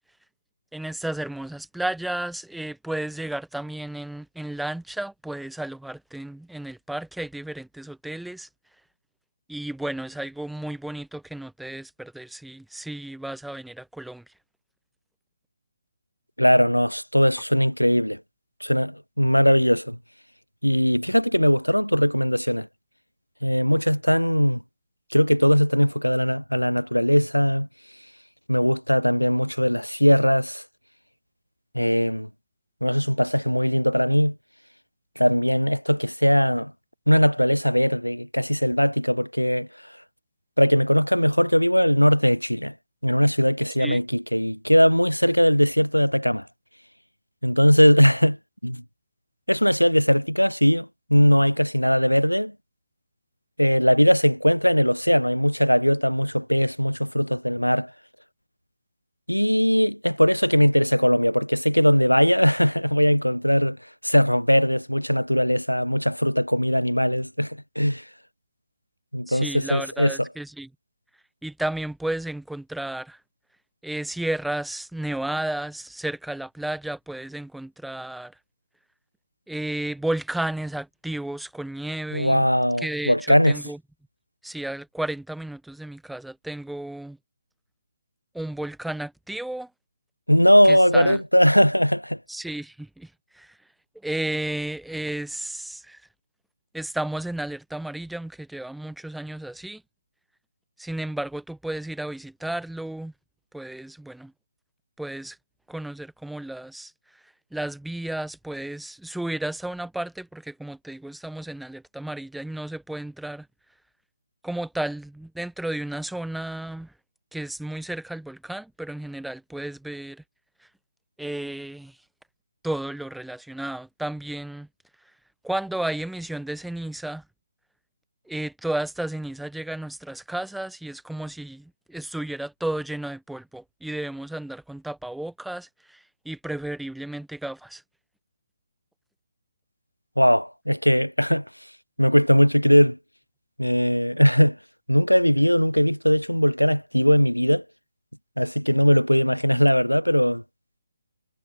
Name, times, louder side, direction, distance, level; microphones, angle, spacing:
voice 1, 0.7-8.5 9.5-14.2 43.8-44.0 69.3-70.7 71.4-73.2 73.8-78.3 79.5-82.5 82.8-83.8 84.4-87.2 88.3-89.7 90.6-91.2 92.3-93.6 94.0-96.0 96.7-99.8 100.8-103.1 103.5-104.3 105.0-105.4 105.7-106.9 107.5-113.5 114.4-116.9 117.3-120.2 121.2-122.0 122.6-124.7 125.4-127.2 128.3-137.8, right 1 dB, ahead, 0.9 m, -33 dB
voice 2, 16.4-18.2 18.6-20.0 20.6-22.7 23.4-24.6 25.1-27.7 28.5-30.6 31.7-32.3 32.8-34.3 35.2-36.7 37.1-39.7 40.6-42.7 43.0-46.4 47.4-48.4 48.6-48.8 49.5-52.5 53.6-57.9 59.3-63.8 64.0-68.0 69.1-70.3 82.1-83.6 90.3-92.2 140.2-141.4 142.0-143.0 143.6-144.6 144.9-147.6 148.4-150.4, equal, 90° left, 1.3 m, -20 dB
figure-of-eight pair, 140°, 0 cm